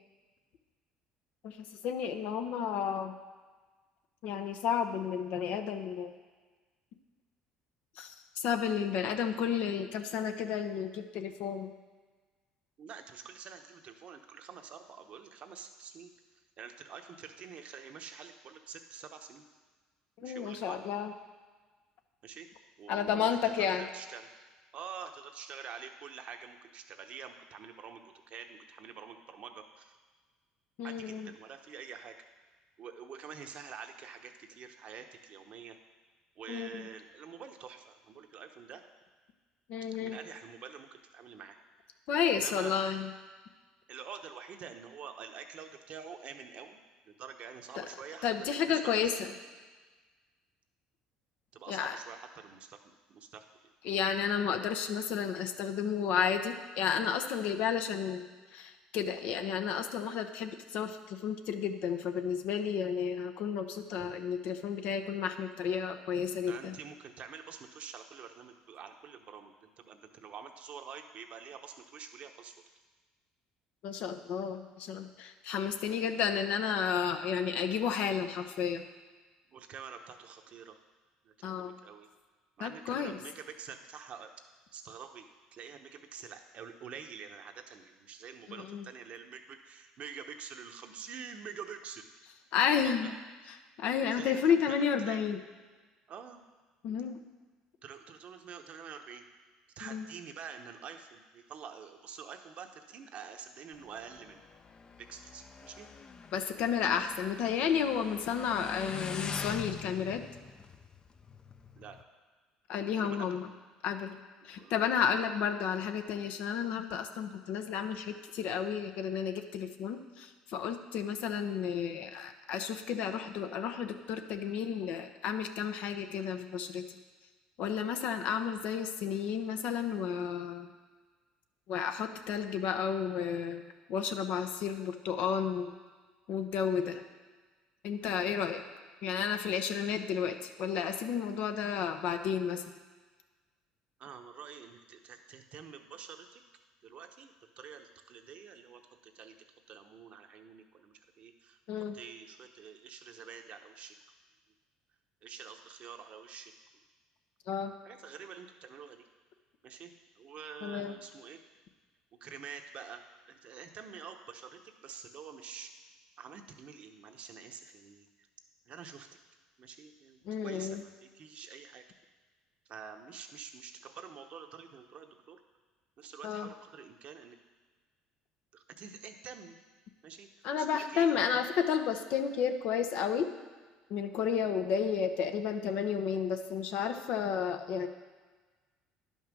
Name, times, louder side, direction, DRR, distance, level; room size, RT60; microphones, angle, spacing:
voice 1, 1.4-3.1 4.2-6.1 8.0-11.7 20.2-21.2 22.9-23.9 30.8-31.4 36.5-36.9 39.7-40.2 42.1-43.1 47.7-47.9 48.2-49.4 51.6-52.0 53.8-58.2 58.5-66.8 73.8-78.8 81.4-81.7 82.6-83.2 88.5-88.9 92.5-93.1 93.4-95.4 96.8-97.2 99.8-100.1 106.3-110.2 112.7-113.5 113.8-114.2 114.4-126.8 127.6-130.7 131.7-135.8 136.3-137.0 137.8-138.6 139.0-142.6 151.7-152.0 157.5-157.7 160.6-161.0 170.2-170.9 176.2-176.5 180.4-183.3 183.9-187.9, left 7 dB, 70° left, 7 dB, 0.8 m, -32 dB
voice 2, 12.8-19.4 20.2-20.8 22.2-22.5 22.8-24.3 24.7-30.0 30.8-32.1 32.8-35.8 36.4-38.9 40.0-41.6 42.3-42.9 43.9-46.8 47.1-49.0 51.5-53.7 66.5-72.5 79.5-80.8 81.2-82.1 82.6-84.3 84.7-85.3 85.5-92.1 92.6-93.1 94.1-95.2 96.1-96.4 97.8-99.3 99.8-104.4 105.0-105.9 111.8-112.0 112.8-113.3 114.6-114.7 144.0-146.4 146.8-153.9 155.2-156.5 157.8-159.1 159.6-161.4 162.2-165.7 166.2-168.3 168.7-169.1 169.6-171.8 172.7-175.4 176.0-177.4 178.5-179.5 180.0-181.1 184.3-184.5, right 7 dB, 55° right, 6 dB, 0.9 m, -47 dB
Motorcycle, 103.7-112.0, left 5 dB, 35° left, 0.5 m, -44 dB
10.5 x 5.4 x 6.2 m, 1.4 s
supercardioid pair, 90°, 3 cm